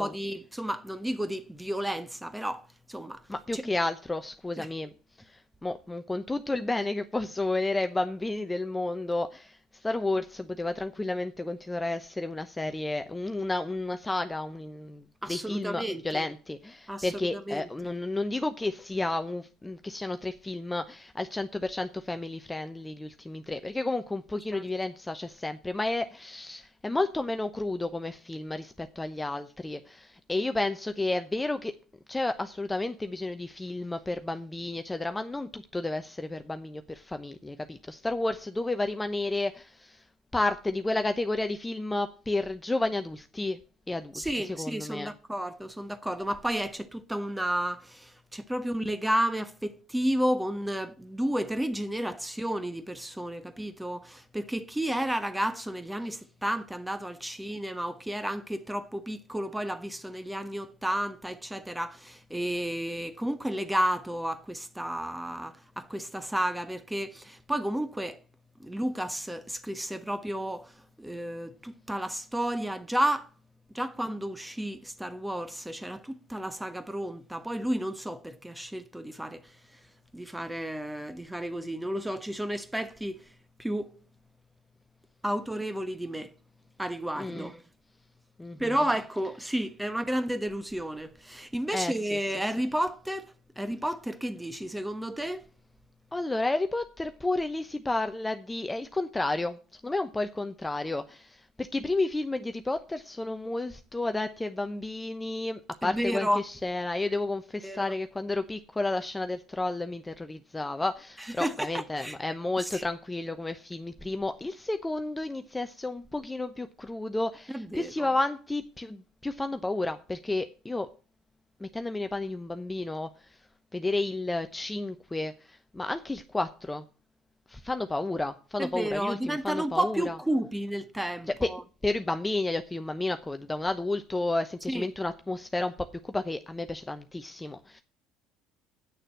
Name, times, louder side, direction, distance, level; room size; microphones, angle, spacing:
voice 1, 0.0-3.2 3.5-3.6 4.6-4.7 15.2-16.3 16.9-18.0 24.5-24.7 44.1-68.2 68.6-73.3 73.7-79.9 80.1-84.0 85.2-86.3 86.8-87.6 88.5-95.5 105.8-106.4 107.6-107.9 111.2-112.2 112.6-112.8 117.5-118.1 128.6-131.6 134.7-134.9, right 1 dB, 5° right, 1.2 m, -32 dB
voice 2, 3.3-4.9 5.2-31.7 32.1-40.0 40.3-43.6 43.9-44.3 44.6-45.1 87.2-87.5 88.4-88.7 91.7-92.2 96.1-120.9 121.6-123.1 123.7-126.8 127.5-130.1 131.4-131.5 131.8-137.8, left 2 dB, 15° left, 0.9 m, -31 dB
8.8 x 6.7 x 7.6 m
hypercardioid pair, 65°, 0 cm